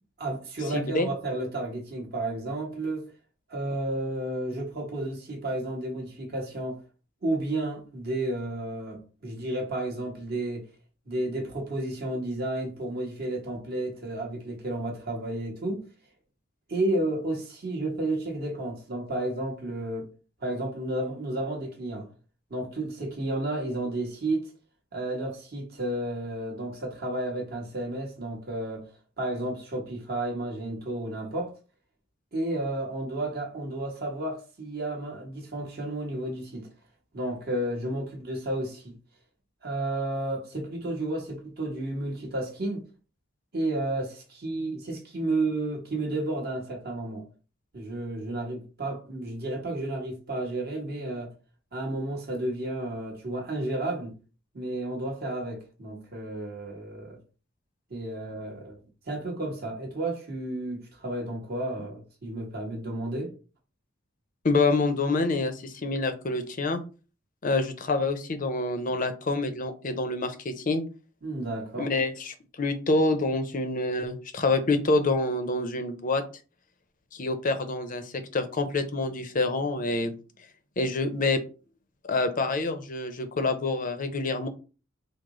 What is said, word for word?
Ah, sur laquelle on ciblé. va faire le targeting, par exemple. Euh, je propose aussi, par exemple, des modifications ou bien des, euh, je dirais, par exemple, des, des, des propositions au design pour modifier les templates euh, avec lesquels on va travailler et tout. Et euh, aussi, je fais le check des comptes. Donc, par exemple, euh, par exemple nous avons, nous avons des clients. Donc, tous ces clients-là, ils ont des sites. Euh, leur site, euh, donc, ça travaille avec un C M S. Donc, euh, par exemple, Shopify, Magento ou n'importe. Et euh, on doit, ga- on doit savoir s'il y a un dysfonctionnement au niveau du site. Donc, euh, je m'occupe de ça aussi. Euh, c'est plutôt, tu vois, c'est plutôt du multitasking. Et euh, c'est ce qui, c'est ce qui me, qui me déborde à un certain moment. Je, je n'arrive pas, je dirais pas que je n'arrive pas à gérer, mais euh, à un moment, ça devient, euh, tu vois, ingérable, mais on doit faire avec. Donc, euh, et, euh, c'est un peu comme ça. Et toi, tu, tu travailles dans quoi, euh, si je me permets de demander? Bah, mon domaine est assez similaire que le tien. Euh, je travaille aussi dans, dans la com et, dans et dans le marketing, Hmm, d'accord. mais je suis plutôt dans une, euh, je travaille plutôt dans, dans une boîte qui opère dans un secteur complètement différent et, et je, mais euh, par ailleurs, je, je collabore euh, régulièrement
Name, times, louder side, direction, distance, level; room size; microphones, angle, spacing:
voice 1, 0.2-3.0 3.5-6.8 7.2-10.7 11.0-15.8 16.7-20.1 20.4-22.1 22.5-24.5 24.9-28.9 29.2-31.5 32.3-36.7 37.1-38.9 39.6-42.8 43.5-47.2 47.7-51.3 51.7-54.2 54.5-57.2 57.9-58.8 59.1-63.3 71.2-71.9, right 1 dB, 50° right, 1.3 m, -32 dB
voice 2, 0.7-1.1 64.4-66.8 67.4-70.8 71.8-76.2 77.1-80.1 80.8-81.4 82.0-84.5, left 3 dB, 40° left, 0.6 m, -27 dB
4.9 x 2.0 x 3.7 m
head